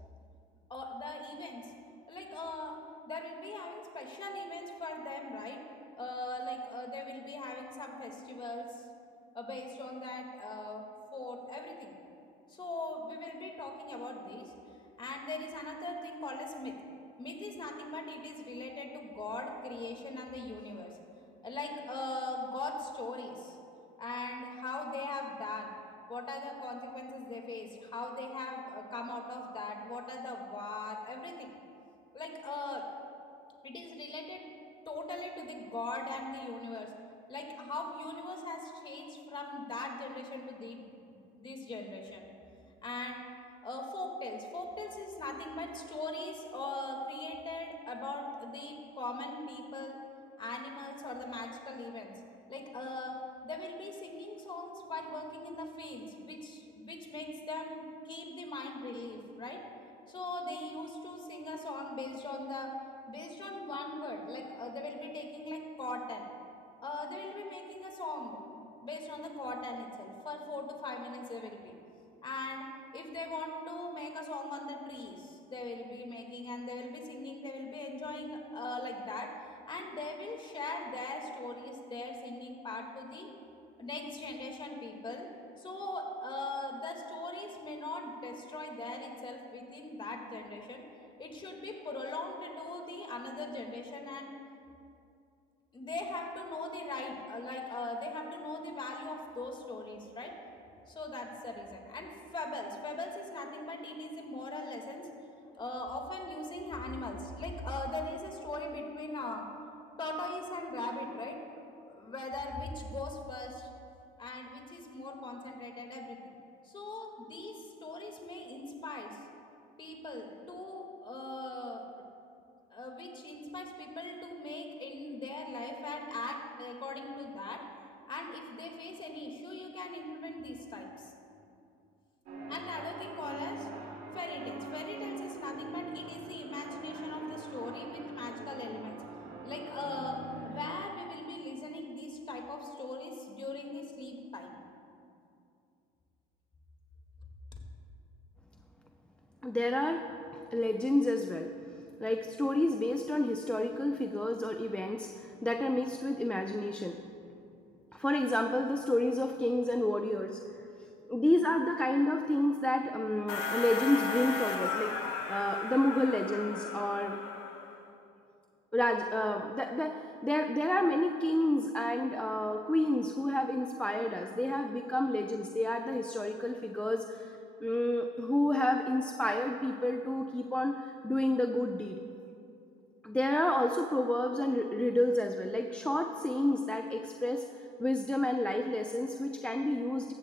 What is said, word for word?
uh, the events, like uh, there will be having special events for them, right? Uh, like uh, they will be having some festivals uh, based on that uh, fort, everything. So we will be talking about this. And there is another thing called as myth. Myth is nothing but it is related to God, creation and the universe, like uh, God's stories and how they have done, what are the consequences they faced, how they have uh, come out of that, what are the war, everything. Like uh, it is related totally to the God and the universe, like how universe has changed from that generation to the this generation. And uh, folk tales. Folk tales is nothing but stories uh, created about the common people, animals or the magical events. Like uh, they will be singing songs while working in the fields, which which makes them keep the mind relief, right? So they used to sing a song based on the based on one word. Like uh, they will be taking like cotton. Uh, they will be making a song based on the cotton itself for four to five minutes. They will be. And if they want to make a song on the trees, they will be making and they will be singing, they will be enjoying uh, like that, and they will share their stories, their singing part to the next generation people. So uh, the stories may not destroy there itself within that generation, it should be prolonged into the another generation, and they have to know the right, uh, like uh, they have to know the value of those stories, right? So that's the reason. And fables. Fables is nothing but it is a moral lessons, uh, often using animals. Like uh, there is a story between uh, tortoise and rabbit, right? Whether which goes first and which is more concentrated, everything. So these stories may inspire people to, uh, uh, which inspires people to make in their life and act according to that. And if they face any issue, you can implement these types. And another thing called as fairy tales. Fairy tales is nothing but it is the imagination of the story with magical elements. Like uh, where we will be listening these type of stories during the sleep time. There are legends as well, like stories based on historical figures or events that are mixed with imagination. For example, the stories of kings and warriors. These are the kind of things that um, legends bring forward, like uh, the Mughal legends or Raj. Uh, the, the, there, there are many kings and uh, queens who have inspired us. They have become legends. They are the historical figures um, who have inspired people to keep on doing the good deed. There are also proverbs and riddles as well, like short sayings that express wisdom and life lessons which can be used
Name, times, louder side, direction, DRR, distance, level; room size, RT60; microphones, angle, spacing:
voice 1, 0.7-1.7 2.1-2.8 3.1-5.6 6.0-8.9 9.3-12.0 12.5-14.5 15.0-16.7 17.2-20.9 21.4-23.6 24.0-25.7 26.1-31.5 32.1-32.9 33.6-34.4 34.8-36.9 37.3-42.2 42.8-43.2 43.6-50.0 50.4-52.1 52.5-59.6 60.1-62.7 63.1-66.3 66.8-71.7 72.2-72.6 72.9-83.3 83.8-85.3 85.6-90.8 91.2-94.3 95.7-100.3 100.9-105.1 105.6-109.4 110.0-113.7 114.2-116.3 116.6-119.2 119.8-121.8 122.7-127.6 128.1-131.1 132.5-133.7 134.1-139.0 139.4-144.6, left 2 dB, 25° left, 3 dB, 1.7 m, -40 dB
sound 1, 132.3-140.7, right 2 dB, 65° right, 2.1 m, -44 dB
voice 2, 149.4-150.0 150.5-151.5 152.0-157.0 157.9-160.4 161.1-164.9 165.3-167.2 168.7-177.3 177.6-182.0 183.0-187.4 187.8-190.1, left 1 dB, 5° left, 3 dB, 0.5 m, -30 dB
sound 2, 163.3-167.8, left 4 dB, 85° left, 1.1 m, -36 dB
15.0 x 14.0 x 2.2 m, 2.5 s
supercardioid pair, 100°, 18 cm